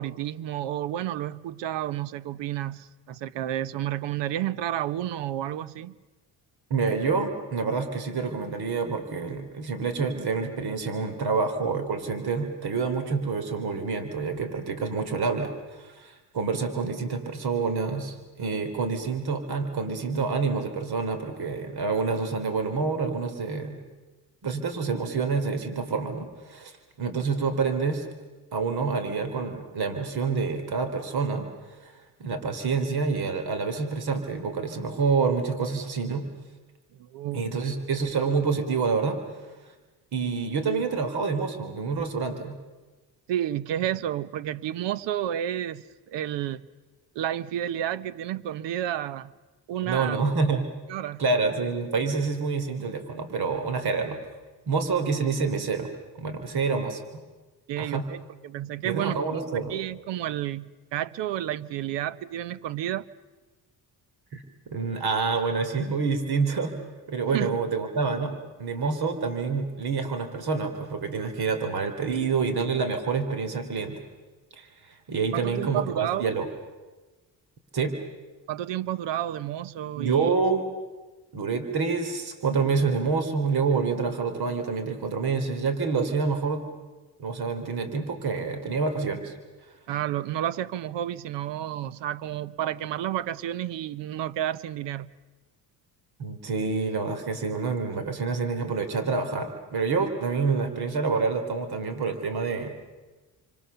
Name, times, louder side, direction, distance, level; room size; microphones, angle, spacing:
voice 1, 0.0-5.9 37.0-37.5 43.3-46.6 47.1-49.3 49.7-50.2 50.9-51.2 56.7-56.9 57.7-59.4 59.7-63.1 67.3-67.6 75.3-76.3 78.5-80.3 89.9-95.1, right 12 dB, 80° right, 0.9 m, -31 dB
voice 2, 6.7-23.8 24.4-26.7 27.0-28.1 28.5-31.5 31.8-31.9 32.2-36.3 37.3-39.2 40.1-42.6 49.8-50.7 51.2-54.2 54.7-55.9 56.2-57.0 57.8-58.0 58.8-59.8 64.3-64.4 64.7-66.8 67.1-74.0 74.6-76.5 77.7-77.9 79.9-80.6 81.3-86.6 87.2-89.3 96.2-102.7, right 4 dB, 60° right, 3.4 m, -27 dB
29.0 x 25.5 x 6.9 m
cardioid pair, 80°, 42 cm